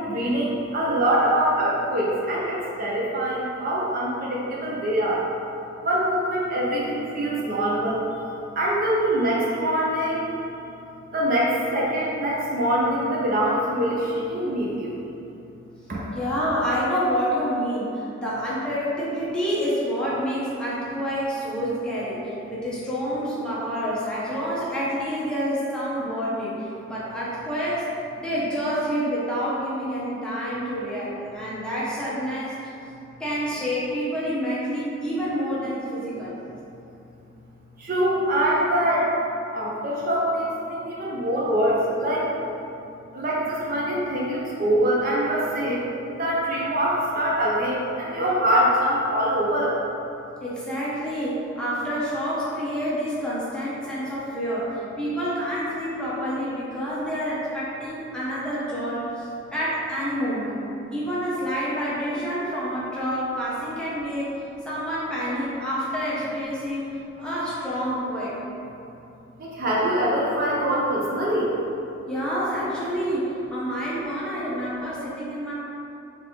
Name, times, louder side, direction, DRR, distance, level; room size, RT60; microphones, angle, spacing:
voice 1, 0.1-5.2 5.8-8.0 8.6-10.3 11.1-14.9 15.9-16.0 37.9-39.1 39.5-42.2 43.1-45.8 46.2-49.7 69.4-71.5, right 1 dB, 45° right, -5 dB, 0.5 m, -24 dB
voice 2, 16.1-27.9 28.2-32.5 33.2-36.4 50.4-59.3 59.5-60.6 60.9-68.3 72.1-75.5, equal, 5° left, -9 dB, 0.8 m, -28 dB
3.9 x 3.3 x 3.1 m, 2.8 s
head